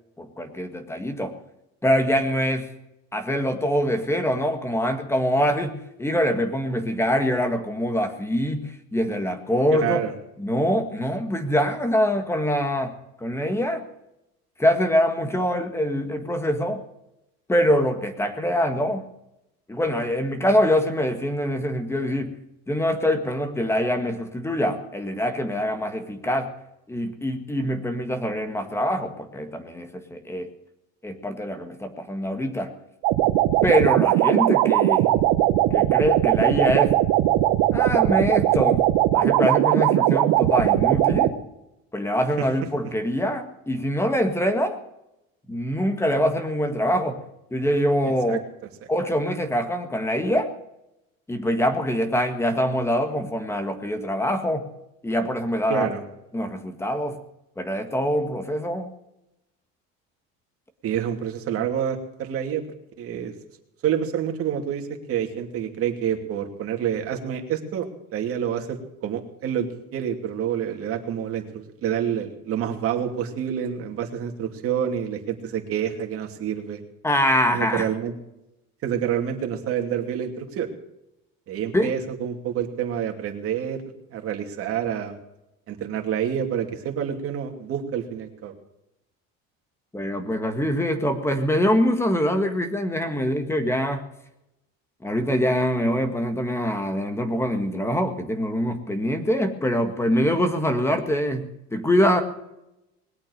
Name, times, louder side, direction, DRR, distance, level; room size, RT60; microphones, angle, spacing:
voice 1, 0.2-1.3 1.8-2.7 3.1-10.0 10.4-12.9 13.2-13.8 14.6-16.8 17.5-19.1 19.7-22.3 22.7-26.5 26.9-30.5 31.0-32.7 33.6-35.1 35.7-37.0 37.7-38.9 39.1-41.4 41.9-44.8 45.5-47.2 47.5-48.4 48.9-50.5 51.3-54.7 55.0-55.9 56.3-57.2 57.6-58.9 77.0-77.9 81.7-81.9 89.9-94.1 95.0-102.2, equal, 10° left, 8 dB, 1.7 m, -24 dB
voice 2, 9.8-10.1 48.1-48.4 48.8-48.9 55.7-56.0 60.8-62.6 63.0-63.3 63.8-76.8 77.5-78.1 78.8-80.7 81.5-83.8 84.1-85.2 85.7-88.5, right 9 dB, 45° right, 3 dB, 2.7 m, -28 dB
sound 1, 33.0-41.3, right 14 dB, 75° right, 1.3 m, -19 dB
21.0 x 8.5 x 6.6 m, 0.86 s
cardioid pair, 140°, 31 cm